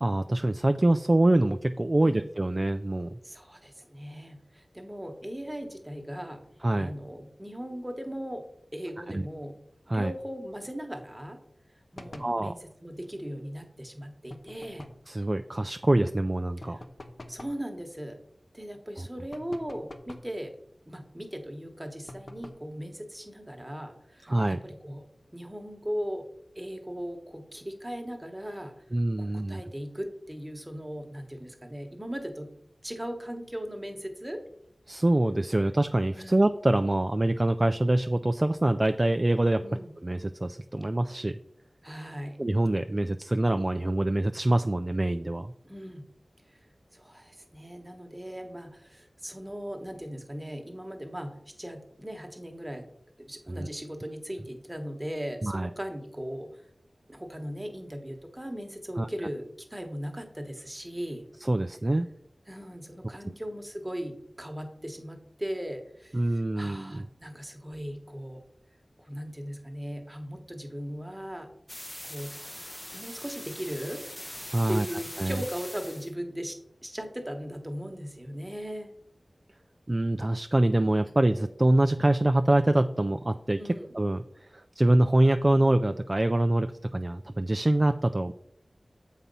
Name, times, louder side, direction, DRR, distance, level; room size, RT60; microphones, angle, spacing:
voice 1, 0.0-3.2 6.6-6.9 9.1-9.2 9.9-10.1 12.2-12.5 15.1-16.8 24.3-24.6 28.9-29.6 34.9-39.6 40.0-41.3 42.4-45.5 53.5-53.7 55.4-55.7 59.0-59.1 61.4-62.1 66.1-67.0 74.5-74.9 75.2-75.4 79.9-83.6 83.9-84.2 84.8-88.3, right 1 dB, 30° right, 8 dB, 0.3 m, -25 dB
voice 2, 3.2-6.5 6.8-8.4 8.7-9.6 9.9-11.4 11.9-14.9 16.7-16.8 17.3-18.2 18.5-20.5 20.8-25.0 25.3-26.3 26.5-28.9 29.2-32.5 32.8-34.4 36.1-36.4 39.6-39.9 41.8-42.4 45.6-46.1 46.5-46.6 46.9-52.9 53.2-56.6 57.1-61.3 62.5-68.4 69.0-71.5 72.0-72.3 72.9-74.0 74.7-76.6 76.8-78.9 83.6-84.0, equal, 15° right, 4 dB, 1.2 m, -38 dB
sound 1, 11.9-12.4 14.3-15.1 16.6-17.6 19.3-20.4 22.1-22.7, left 1 dB, 60° left, 0.8 m, -46 dB
sound 2, 71.7-76.1, left 1 dB, 15° left, 0.6 m, -42 dB
7.3 x 4.1 x 5.4 m, 0.73 s
wide cardioid pair, 65°, 0 cm